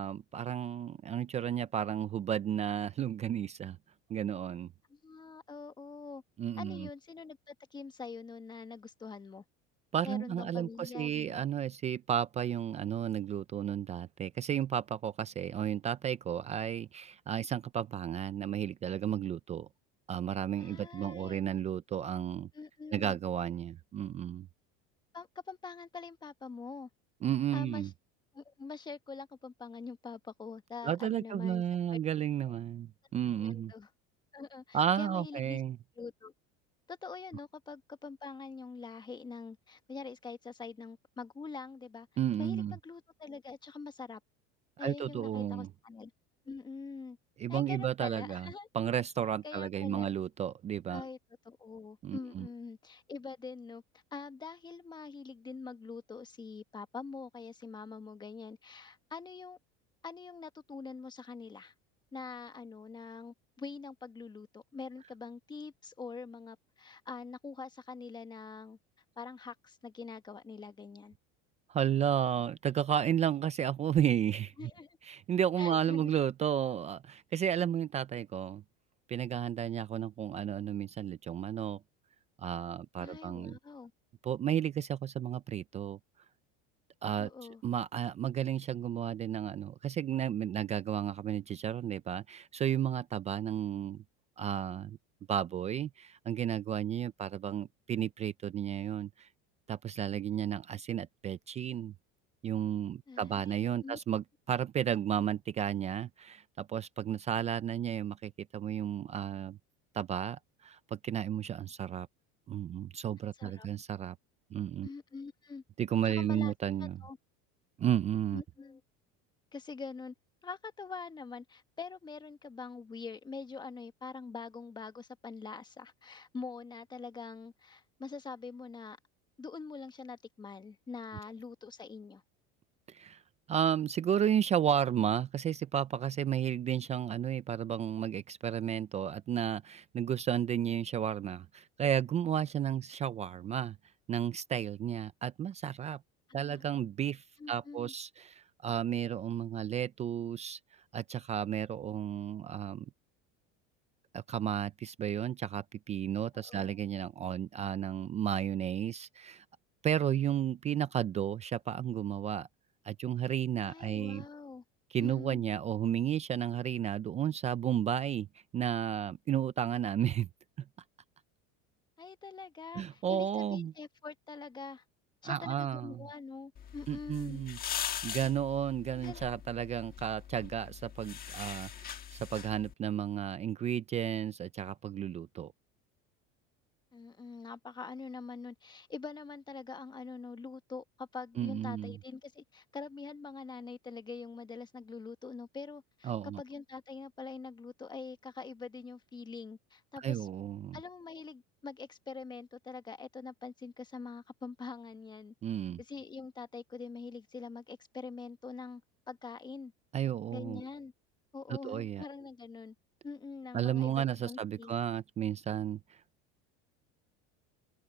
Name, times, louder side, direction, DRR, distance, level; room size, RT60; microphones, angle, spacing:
voice 1, 0.0-3.8 4.1-4.7 6.4-6.9 9.9-19.7 20.1-22.5 22.9-24.5 27.2-27.9 30.8-33.7 34.7-35.8 42.2-42.7 44.8-45.7 47.4-48.5 48.7-51.0 52.0-52.5 71.7-74.5 75.0-78.6 79.1-81.8 82.4-83.6 84.2-86.0 87.0-87.3 87.6-94.0 94.4-95.0 95.3-99.3 99.7-101.9 102.4-109.6 109.9-112.1 112.5-114.1 114.5-114.9 115.8-117.0 117.8-118.4 132.9-133.2 133.5-143.8 144.1-146.0 146.3-152.9 154.1-159.4 159.8-162.5 162.8-164.2 164.9-168.3 168.5-170.3 172.8-173.7 175.2-176.1 176.9-177.6 178.0-185.5 191.4-192.0 196.0-196.4 200.0-200.8 205.4-205.8 209.9-210.6 211.5-212.0 213.5-216.0, right 9 dB, 20° right, 0.4 m, -33 dB
voice 2, 4.9-6.2 6.6-9.4 10.0-11.4 20.6-21.4 22.5-23.2 25.1-26.9 27.5-27.9 28.3-31.6 32.4-32.5 33.4-33.9 34.3-35.6 36.0-36.3 36.9-42.1 42.4-44.2 44.8-46.1 46.4-47.2 47.5-48.7 49.4-50.1 50.9-51.2 51.4-53.8 54.1-59.6 60.0-61.7 62.1-68.8 69.2-71.1 74.6-75.0 75.6-76.1 83.0-83.9 87.2-87.6 103.1-104.0 113.3-113.7 114.8-115.6 116.0-116.5 116.8-117.2 118.3-118.8 119.5-120.1 120.4-129.0 129.4-132.2 146.3-146.6 147.4-147.9 156.3-156.7 163.6-164.6 165.0-165.4 172.0-174.8 175.2-177.4 178.9-179.2 186.9-200.3 200.7-205.3 205.8-208.8 209.1-209.7 210.3-210.9 211.3-212.7 213.0-214.7, left 4 dB, 15° left, 1.2 m, -45 dB
sound 1, 176.6-182.7, left 9 dB, 30° left, 1.4 m, -41 dB
open air
cardioid pair, 150°, 30 cm